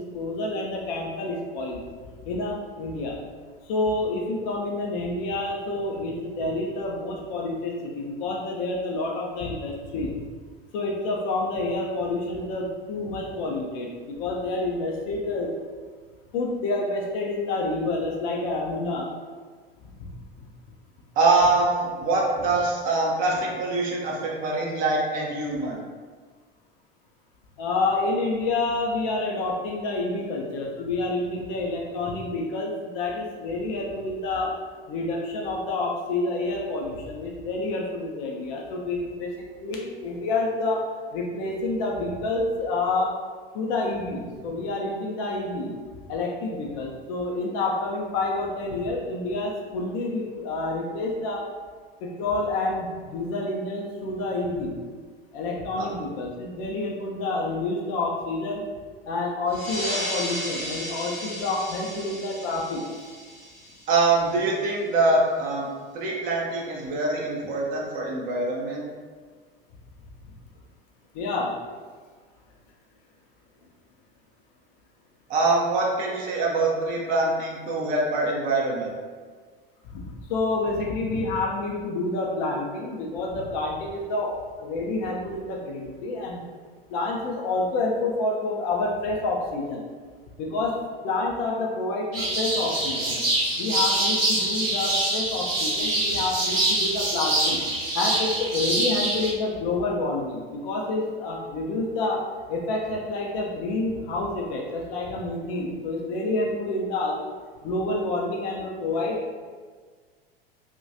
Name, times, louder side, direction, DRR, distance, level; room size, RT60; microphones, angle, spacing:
voice 1, 0.0-1.8 2.2-3.2 3.7-10.1 10.7-15.5 16.3-19.1 27.6-34.5 34.9-39.3 39.6-40.8 41.1-43.1 43.5-45.7 46.1-51.4 52.0-54.8 55.3-58.6 59.1-62.8 71.1-71.5 79.9-86.4 86.9-89.8 90.4-90.8 91.0-93.3 93.5-97.6 97.9-102.2 102.5-107.2 107.6-109.2, left 2 dB, 40° left, -1 dB, 0.4 m, -28 dB
voice 2, 21.2-25.8 55.8-55.9 63.9-65.7 65.9-68.8 75.3-78.9, right 2 dB, 30° right, -2 dB, 0.4 m, -24 dB
sound 1, 59.5-64.6, equal, 80° left, 0.8 m, -34 dB
sound 2, 92.1-99.3, right 1 dB, 80° right, 0.8 m, -25 dB
2.2 x 2.1 x 2.6 m, 1.5 s
figure-of-eight pair, 80°, 30 cm